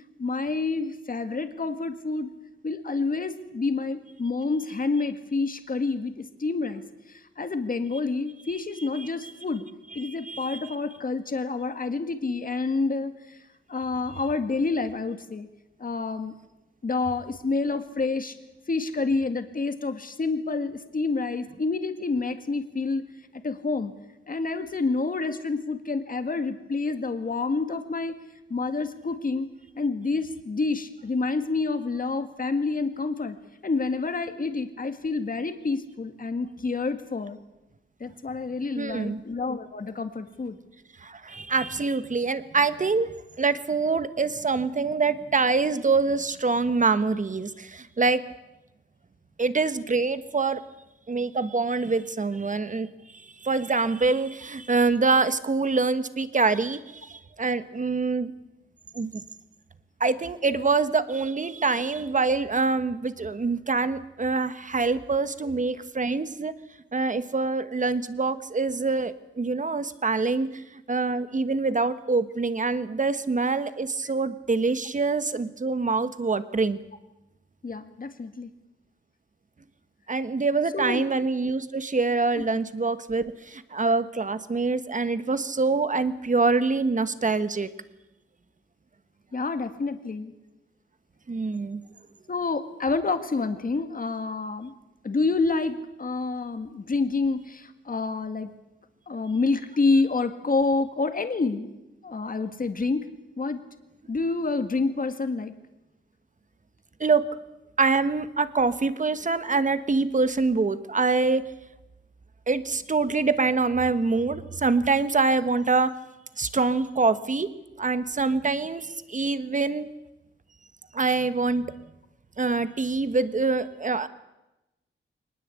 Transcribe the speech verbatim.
My favorite comfort food will always be my mom's handmade fish curry with steamed rice. As a Bengali, fish is not just food, it is a part of our culture, our identity, and uh, our daily life, I would say. Um, the smell of fresh fish curry and the taste of simple steamed rice immediately makes me feel at a home. And I would say no restaurant food can ever replace the warmth of my mother's cooking. And this dish reminds me of love, family, and comfort. And whenever I eat it, I feel very peaceful and cared for. That's what I really love, Hmm. love about the comfort food. Absolutely. And I think that food is something that ties those strong memories. Like it is great for make a bond with someone. For example, uh, the school lunch we carry, and mm I think it was the only time while um, which um, can uh, help us to make friends. Uh, if a lunchbox is uh, you know spelling uh, even without opening, and the smell is so delicious, so mouth watering. Yeah, definitely. And there was a time So, when we used to share our lunchbox with our classmates, and it was so and purely nostalgic. yeah, definitely. Hmm. So I want to ask you one thing. Um do you like um, drinking uh, like uh, milk tea or coke or any? Uh, I would say drink. What do you a drink person like? Look, I am a coffee person and a tea person both. I it's totally depend on my mood. Sometimes I want a strong coffee, and sometimes even I want uh, tea with uh, uh,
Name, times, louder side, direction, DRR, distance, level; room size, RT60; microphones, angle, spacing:
voice 1, 0.2-2.3 2.6-6.8 7.1-9.7 9.9-13.4 13.7-15.5 15.8-16.3 16.8-18.4 18.7-23.1 23.4-23.9 24.3-28.1 28.5-29.5 29.8-33.4 33.6-37.4 38.0-40.6 77.6-78.5 80.7-81.0 89.3-90.3 92.3-94.7 95.0-98.5 99.1-101.7 102.0-103.1 103.4-103.6 104.1-105.5, left 3 dB, 40° left, 9 dB, 1.9 m, -28 dB
voice 2, 10.0-10.6 38.8-39.2 41.0-43.1 43.4-48.2 49.4-50.6 51.1-52.9 53.1-58.3 58.9-59.2 60.0-66.5 66.9-76.8 80.1-87.7 91.3-91.8 107.0-107.3 107.8-111.5 112.5-115.9 116.4-117.5 117.8-119.9 120.9-121.7 122.4-124.1, right 4 dB, 40° right, 13 dB, 1.3 m, -25 dB
24.5 x 19.5 x 8.4 m, 0.96 s
wide cardioid pair, 160°, 21 cm